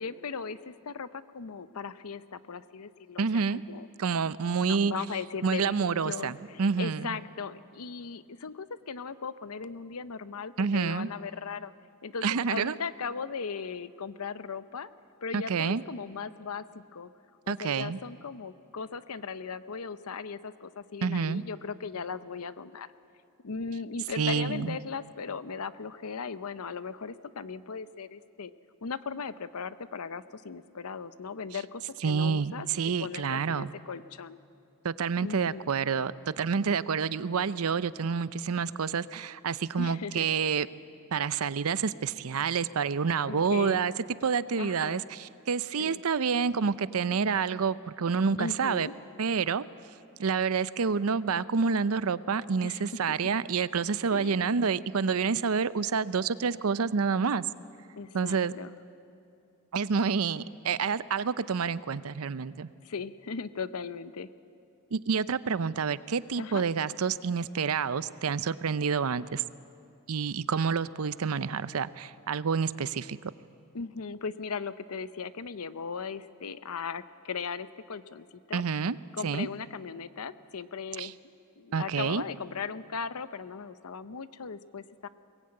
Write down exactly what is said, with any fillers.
pero es esta ropa como para fiesta, por así decirlo, o sea, Ujú, como, como va- muy vamos a decir, muy de brillo. glamurosa. Ujú, Exacto. Y son cosas que no me puedo poner en un día normal porque me van ujú. a ver raro. Entonces, Claro. ahorita acabo de comprar ropa, pero ya todo es Okey, como más básico. O sea, ya okey. son como cosas que en realidad voy a usar y esas cosas siguen ahí. Ujú. Yo creo que ya las voy a donar. Mm, intentaría Sí. venderlas, pero me da flojera y bueno, a lo mejor esto también puede ser, este, una forma de prepararte para gastos inesperados, ¿no? Vender cosas que no Sí, usas y sí, ponerlas en claro. ese colchón. Totalmente de Ujú. acuerdo, totalmente de acuerdo. Yo igual yo, yo tengo muchísimas cosas así como que para salidas especiales, para ir a una boda, Okey. ese tipo de actividades, Ajá. que sí Sí. está bien como que tener algo, porque uno nunca sabe, Ujú. pero la verdad es que uno va acumulando ropa innecesaria y el closet se va Sí, llenando y, y cuando viene a saber usa dos o tres cosas nada más. Entonces, exacto. es muy, eh, es algo que tomar en cuenta realmente. Sí, totalmente. Y y otra pregunta, a ver, ¿qué tipo Ajá. de gastos inesperados te han sorprendido antes? ¿Y y cómo los pudiste manejar? O sea, algo en específico. Ujú, pues mira, lo que te decía que me llevó, este, a crear este colchoncito, Ujú, compré sí, una camioneta, siempre okey. acababa de comprar un carro, pero no me gustaba mucho, después estaba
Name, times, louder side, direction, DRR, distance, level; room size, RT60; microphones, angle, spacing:
voice 1, 0.0-3.3 3.7-3.9 4.6-11.7 12.0-14.9 15.2-17.1 17.5-22.9 23.4-28.5 28.8-32.7 33.0-34.4 35.2-35.7 39.8-40.3 43.3-43.8 44.6-45.0 45.8-46.0 48.4-48.9 52.6-52.8 54.1-54.4 58.0-58.7 62.8-64.3 66.4-66.6 73.7-78.6 79.1-81.1 81.6-85.1, left 5 dB, 85° left, 14 dB, 0.7 m, -38 dB
voice 2, 3.2-3.6 4.0-4.9 5.4-7.1 10.6-11.1 12.2-12.8 15.3-15.8 17.5-18.0 21.0-21.4 24.2-24.7 32.0-33.7 34.8-40.7 41.1-43.9 44.2-48.9 49.2-49.6 50.2-57.4 58.1-58.5 59.7-62.7 64.9-69.4 70.1-73.2 78.5-79.0 79.2-79.5 81.0-81.1 81.7-82.2, right 5 dB, 75° right, 16 dB, 0.6 m, -28 dB
22.5 x 18.5 x 8.8 m, 2.5 s
head